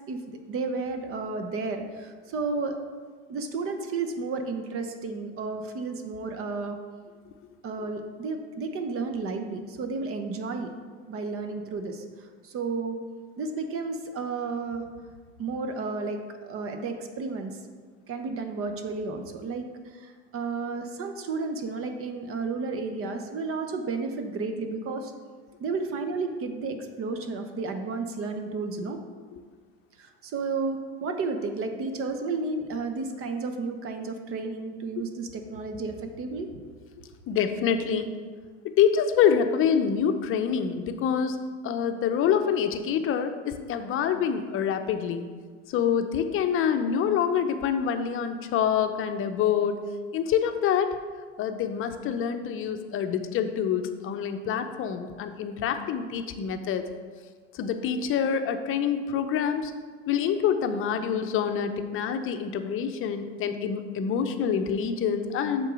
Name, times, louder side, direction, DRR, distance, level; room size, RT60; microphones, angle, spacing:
voice 1, 0.1-2.8 3.3-6.8 7.6-10.7 11.1-13.0 13.4-14.9 15.4-17.6 18.1-25.1 25.6-29.0 30.0-36.6, right 4 dB, 40° right, 6 dB, 0.8 m, -32 dB
voice 2, 37.3-38.1 38.8-41.4 41.6-45.3 45.7-49.8 50.1-51.0 51.4-56.8 57.5-59.7 60.1-65.7, left 7 dB, 40° left, 8 dB, 0.7 m, -26 dB
6.5 x 3.8 x 6.2 m, 1.5 s
supercardioid pair, 100°, 34 cm